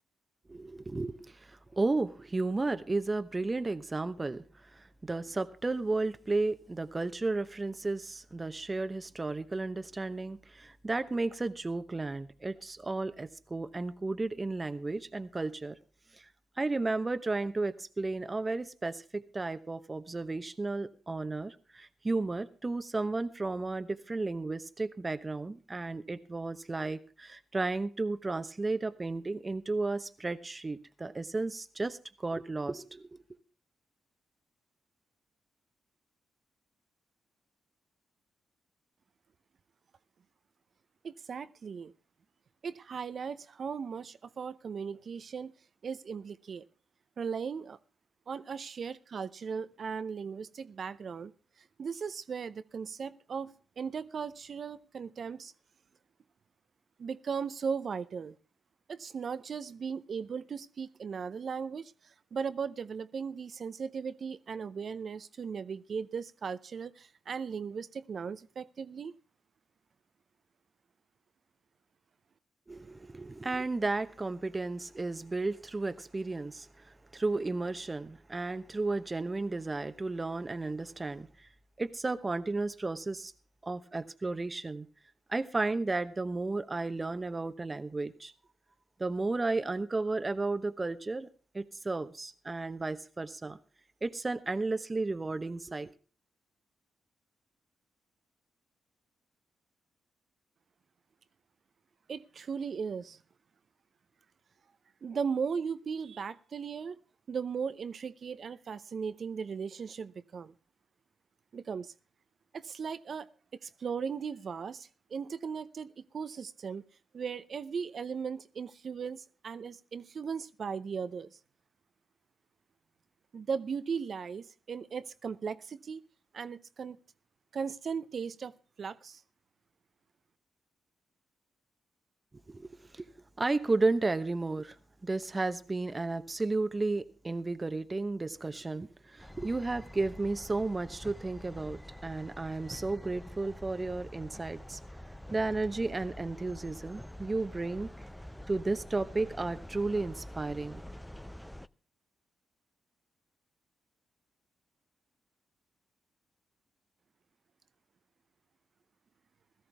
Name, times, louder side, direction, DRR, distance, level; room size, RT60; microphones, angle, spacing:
voice 1, 0.5-15.8 16.1-16.3 16.6-33.2 72.7-81.5 81.8-83.3 83.6-84.9 85.3-88.3 89.0-91.3 91.5-93.6 94.0-95.9 132.5-133.1 133.4-134.8 135.0-144.8 145.3-147.9 148.5-150.8, right 3 dB, 30° right, 11 dB, 1.0 m, -33 dB
voice 2, 41.0-41.9 42.6-45.5 45.8-46.6 47.2-47.8 48.3-51.3 51.8-55.5 57.0-58.4 58.9-69.1 102.1-103.2 105.0-107.0 107.3-110.5 111.5-111.9 112.5-113.3 113.6-116.8 117.1-121.4 123.3-126.0 126.3-127.0 127.5-128.5 128.8-129.2, right 6 dB, 60° right, 15 dB, 0.7 m, -37 dB
sound 1, 139.2-151.7, left 1 dB, 5° left, 0.6 m, -47 dB
16.5 x 13.5 x 3.5 m, 0.37 s
supercardioid pair, 45°, 0 cm